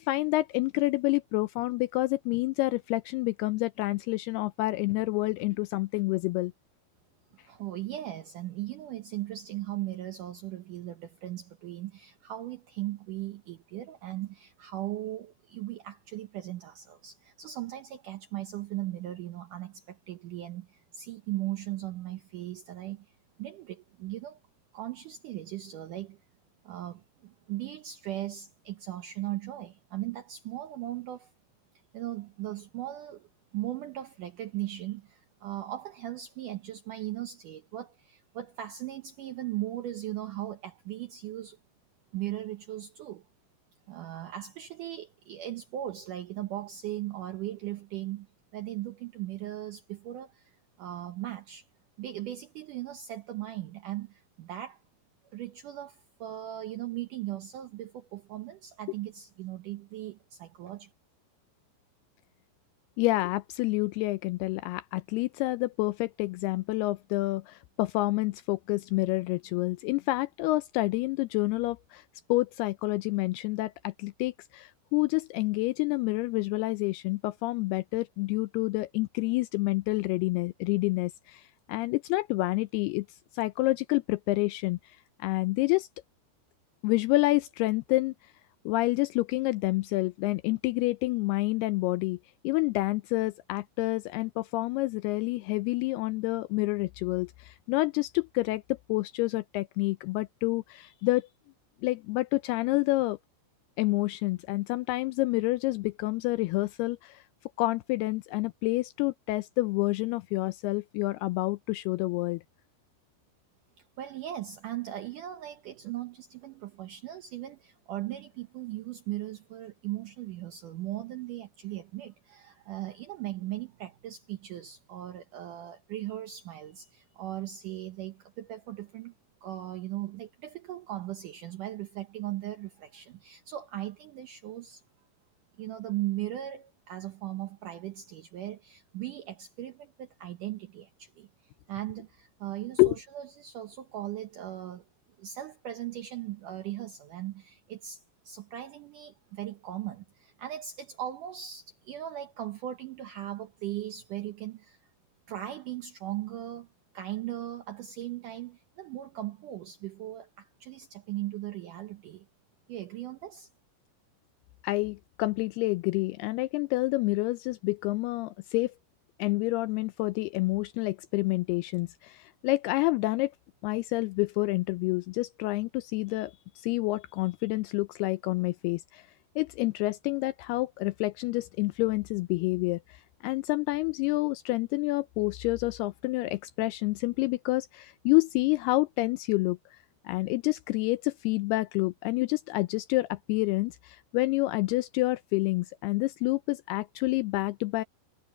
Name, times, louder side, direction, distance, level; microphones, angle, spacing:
voice 1, 0.0-6.5 63.0-72.0 72.3-83.1 83.3-85.9 86.8-88.1 88.7-92.2 92.4-98.6 98.9-101.3 101.8-103.2 103.8-107.2 107.6-112.4 142.8-143.0 164.6-168.7 169.2-173.3 173.6-179.1 179.4-189.6 190.0-197.8, left 21 dB, 85° left, 2.3 m, -28 dB
voice 2, 7.3-23.1 23.4-24.4 24.7-26.2 26.6-31.3 31.9-41.6 42.1-43.2 43.9-48.3 48.5-51.7 52.0-54.8 55.3-60.9 114.0-129.1 129.4-134.8 135.6-144.9 145.2-154.9 155.3-156.7 156.9-162.3 162.7-163.5, right 13 dB, 80° right, 1.8 m, -38 dB
omnidirectional pair, 5.0 m